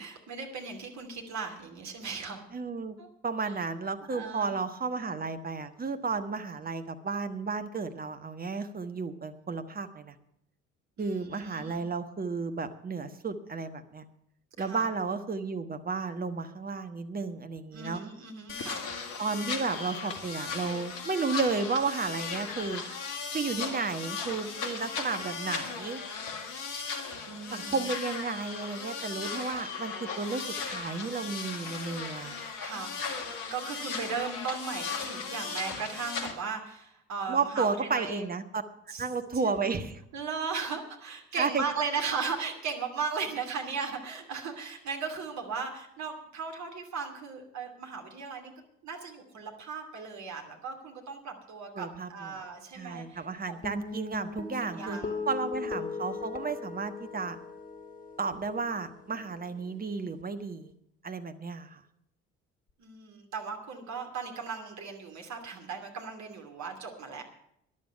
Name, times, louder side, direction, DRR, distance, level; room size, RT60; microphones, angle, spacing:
voice 1, 0.0-2.4 3.0-3.1 3.4-3.5 4.1-4.5 11.0-11.9 14.6-14.9 17.7-18.8 27.3-27.7 32.6-33.2 33.5-38.2 38.9-39.1 39.4-39.5 40.1-48.5 48.8-53.5 54.6-55.1 62.8-67.2, right 5 dB, 45° right, 3 dB, 2.8 m, -37 dB
voice 2, 2.5-3.0 3.2-10.1 11.0-14.0 14.6-18.0 19.2-22.8 23.3-26.0 27.5-32.4 37.3-38.6 39.0-40.0 41.4-41.6 51.7-52.3 52.7-55.0 55.3-57.4 58.2-60.7 61.0-61.8, right 4 dB, 25° right, 7 dB, 1.3 m, -33 dB
sound 1, 18.5-36.3, left 5 dB, 60° left, 1.9 m, -37 dB
sound 2, 53.6-60.2, left 4 dB, 20° left, 1.9 m, -39 dB
14.5 x 11.0 x 5.7 m, 0.74 s
figure-of-eight pair, 50°, 37 cm